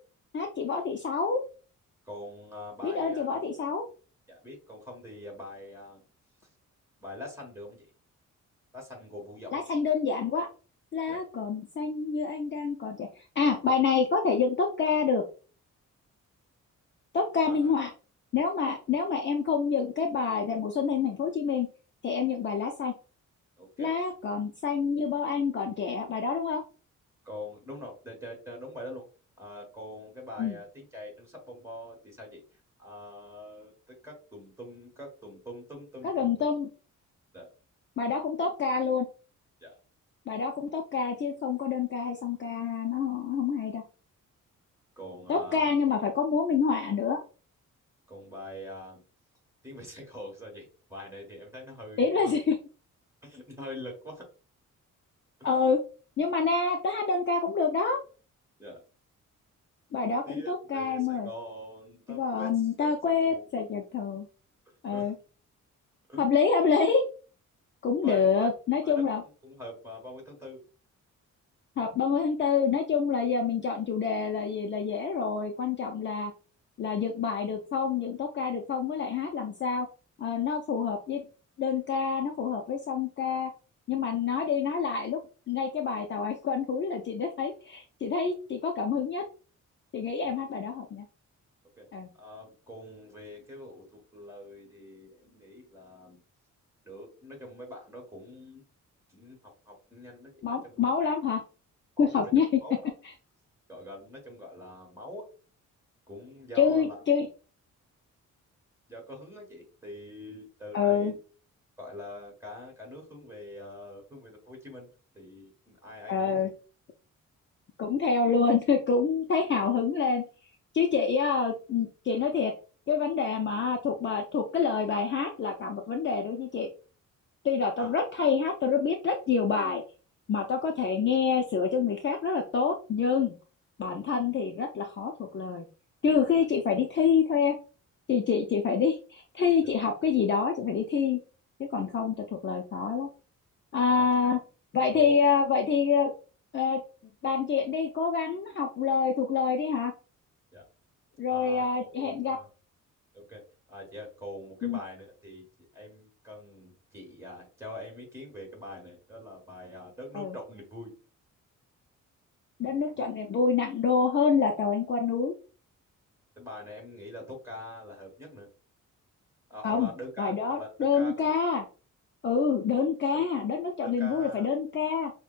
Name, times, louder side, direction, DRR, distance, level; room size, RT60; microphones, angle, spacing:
voice 1, 0.3-1.4 2.8-3.8 9.5-10.5 10.9-15.2 17.1-17.9 18.3-21.7 22.0-22.9 23.8-26.6 30.4-30.6 36.0-36.7 38.0-39.1 40.3-43.8 45.3-47.2 52.0-52.6 55.4-55.8 56.2-58.0 59.9-61.3 62.1-64.3 64.8-65.1 66.2-67.0 67.8-69.2 71.8-76.3 76.8-79.9 80.2-81.2 81.6-83.5 83.9-85.2 85.5-89.2 89.9-91.1 91.9-92.1 100.4-101.4 102.0-102.6 106.6-107.3 110.7-111.1 116.1-116.5 117.8-120.2 120.7-122.5 122.9-126.7 127.4-129.8 130.3-133.3 133.8-135.7 136.0-137.6 138.1-141.2 141.6-143.1 143.7-144.4 144.7-146.1 146.5-146.8 147.2-149.9 151.2-152.4 154.6-154.8 160.1-160.3 162.6-165.3 169.6-169.9 170.2-171.6 172.2-175.1, left 6 dB, 35° left, 3 dB, 0.4 m, -27 dB
voice 2, 2.0-3.4 4.3-6.0 7.0-7.9 8.7-9.7 11.1-11.2 17.4-17.7 18.6-18.7 23.6-23.9 27.2-29.1 29.4-32.4 32.8-36.5 37.3-37.5 39.6-39.8 45.0-45.7 48.1-49.0 49.6-52.4 53.2-54.2 58.6-58.8 60.3-62.9 63.2-63.5 64.9-65.1 66.1-66.2 68.0-68.5 68.8-70.6 90.2-90.5 91.8-91.9 92.1-96.2 96.8-98.6 99.1-99.4 99.6-101.2 102.0-102.3 102.6-102.9 103.7-105.3 106.1-107.0 108.9-111.2 111.8-114.9 115.1-116.5 127.8-128.0 136.3-136.5 139.6-139.8 143.9-144.3 144.9-145.2 150.5-150.6 151.3-152.5 153.1-153.4 153.7-160.9 166.4-168.5 169.5-171.4 173.1-173.2 173.8-174.5, left 1 dB, 10° right, 0 dB, 1.5 m, -44 dB
5.9 x 2.2 x 2.4 m, 0.36 s
wide cardioid pair, 145°, 31 cm